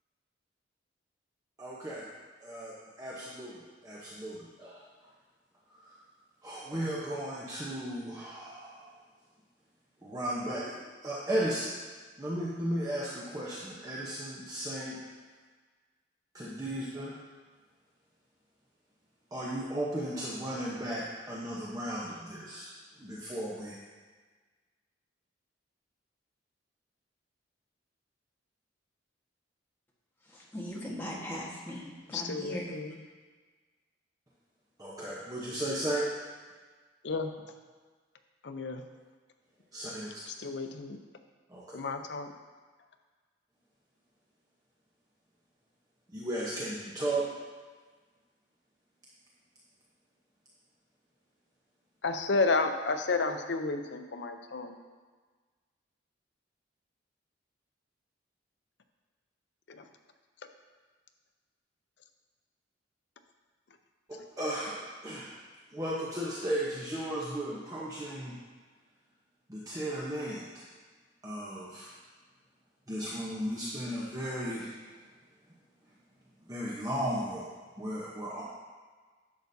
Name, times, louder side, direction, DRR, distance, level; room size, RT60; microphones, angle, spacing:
voice 1, 1.6-2.0 2.4-4.9 5.7-6.0 6.4-8.9 10.0-11.8 12.2-15.0 16.3-17.2 19.3-22.7 23.0-23.8 34.8-36.1 39.7-40.1 41.5-41.8 46.1-47.3 64.1-64.8 65.0-65.4 65.7-68.4 69.5-70.6 71.2-71.9 72.9-74.7 76.4-78.4, right 1 dB, 20° right, -7 dB, 0.9 m, -35 dB
voice 2, 30.2-32.7, equal, 10° left, -5 dB, 1.4 m, -39 dB
voice 3, 32.1-33.0 37.0-37.3 38.4-38.8 40.3-41.0 41.7-42.3 52.0-54.8 59.7-59.8, left 3 dB, 65° left, 6 dB, 0.6 m, -31 dB
10.5 x 7.0 x 2.7 m, 1.4 s
head